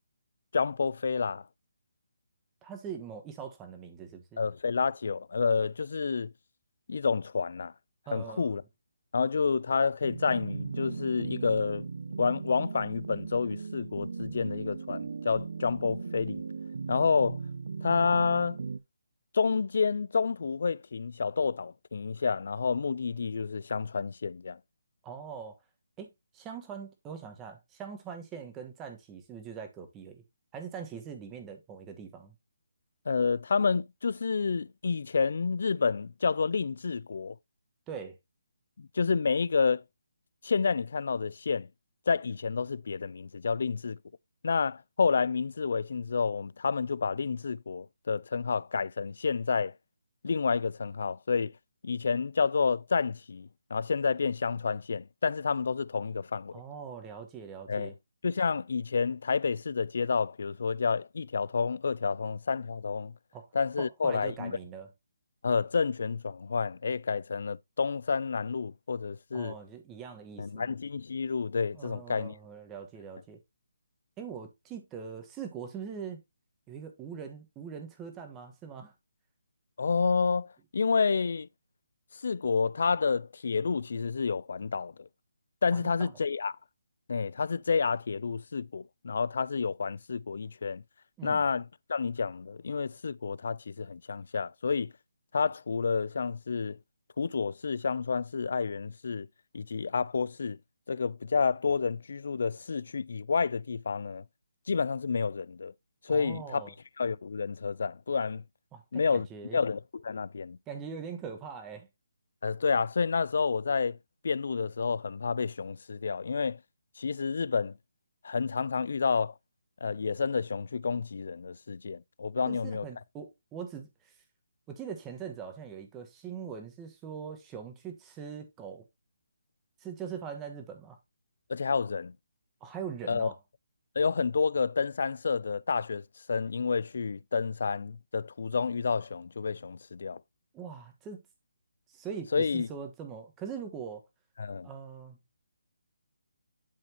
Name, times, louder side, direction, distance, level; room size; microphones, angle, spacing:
voice 1, 0.5-1.4 4.4-6.3 6.9-7.7 8.1-8.6 9.1-11.9 12.2-16.4 16.9-17.4 17.8-18.6 19.3-24.6 33.1-37.3 38.8-39.8 40.4-41.7 42.1-44.0 44.4-49.7 50.2-51.5 51.8-56.5 57.7-57.9 58.2-63.1 63.5-64.5 65.4-69.5 70.4-72.3 79.8-81.5 82.2-85.1 85.6-86.6 87.1-90.8 91.2-94.9 95.3-96.8 97.2-99.3 99.5-100.6 100.9-104.2 104.7-105.7 106.0-106.6 107.0-108.4 108.9-109.3 109.5-110.6 112.4-114.0 114.2-116.6 117.0-117.7 118.2-119.3 119.8-122.8 131.5-132.1 133.1-133.3 134.0-136.0 136.3-140.2 142.3-142.7 144.4-144.7, left 5 dB, 55° left, 0.4 m, -29 dB
voice 2, 2.6-4.4 8.1-8.5 25.0-25.6 26.0-30.2 30.5-32.3 37.9-38.2 56.5-57.9 63.3-63.5 63.8-64.9 69.3-70.7 71.7-73.4 74.2-76.2 76.7-78.9 85.7-86.1 91.2-91.5 106.1-106.7 108.7-109.6 110.7-111.9 122.5-124.1 124.7-128.8 129.8-131.0 132.6-133.4 140.5-141.2 141.9-144.0 144.6-145.2, right 7 dB, 10° right, 1.3 m, -42 dB
sound 1, 10.0-18.8, right 5 dB, 60° right, 0.6 m, -37 dB
11.0 x 4.3 x 2.8 m
hypercardioid pair, 170°, 0 cm